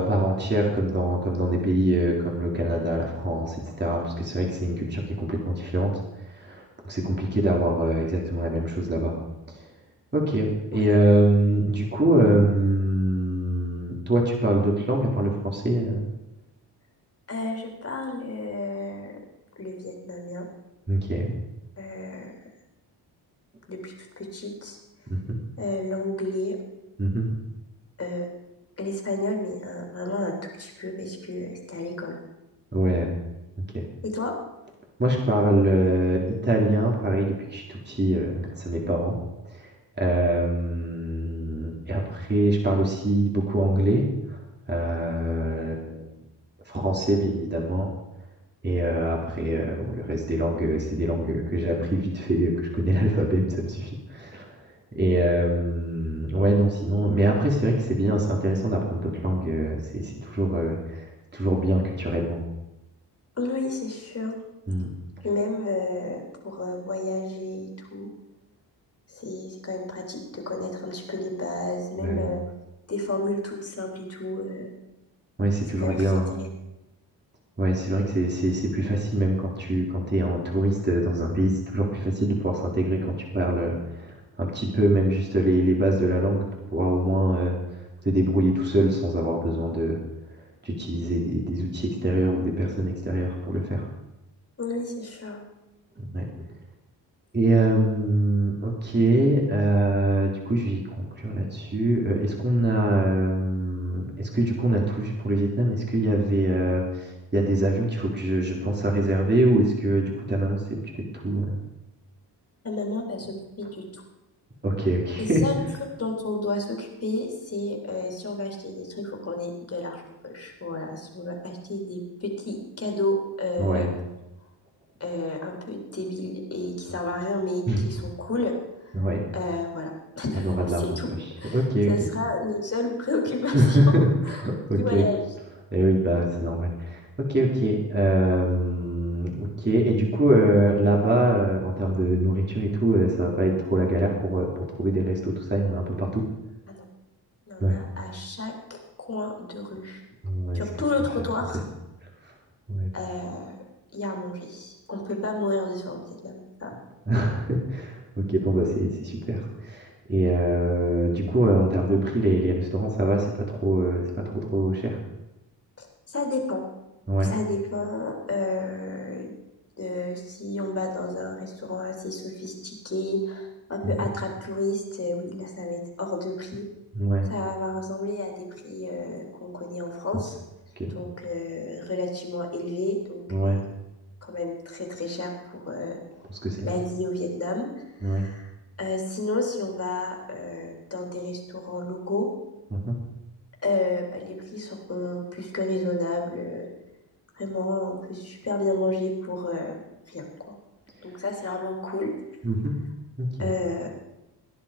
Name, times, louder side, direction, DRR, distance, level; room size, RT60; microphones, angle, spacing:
voice 1, 0.0-5.9 6.3-9.1 10.1-16.0 20.9-21.3 25.1-25.4 27.0-27.3 32.7-33.1 33.7-33.8 35.0-39.2 39.5-39.7 40.0-44.0 44.7-46.1 46.7-47.9 48.6-54.5 55.0-62.4 64.7-64.9 72.0-72.3 75.4-76.3 77.6-86.4 86.7-90.0 90.6-93.9 96.0-96.4 97.3-111.6 114.6-115.5 123.6-123.9 127.7-127.8 128.9-129.2 130.3-130.8 131.5-131.9 133.5-135.0 135.7-146.3 147.6-147.8 150.2-150.6 152.7-152.9 157.1-165.0 167.1-167.3 173.8-173.9 176.9-177.3 180.8-180.9 183.3-183.6 186.4-186.6 188.0-188.3 192.7-193.0 202.4-202.7 203.2-203.5, right 1 dB, 25° right, 0 dB, 3.6 m, -24 dB
voice 2, 10.7-11.1 17.3-19.2 19.6-20.4 21.8-22.5 23.7-24.8 25.6-26.6 28.0-28.3 28.8-32.2 34.0-34.3 63.4-64.4 65.2-68.1 69.1-72.4 72.9-74.7 75.8-76.5 94.6-95.4 112.6-114.0 115.2-123.9 125.0-128.5 128.8-129.0 129.3-131.1 131.4-133.9 134.3-134.4 134.8-135.2 146.7-146.8 147.5-148.5 149.0-150.0 150.5-151.6 152.9-153.5 153.9-156.7 165.8-166.6 167.2-169.3 169.8-176.6 177.3-180.3 180.9-183.6 184.2-186.2 186.6-188.5 188.8-192.3 193.6-196.7 197.4-199.8 200.1-200.5 201.0-202.1 203.4-203.9, left 2 dB, 35° left, 1 dB, 3.9 m, -31 dB
17.5 x 10.5 x 5.1 m, 0.94 s
cardioid pair, 90°, 42 cm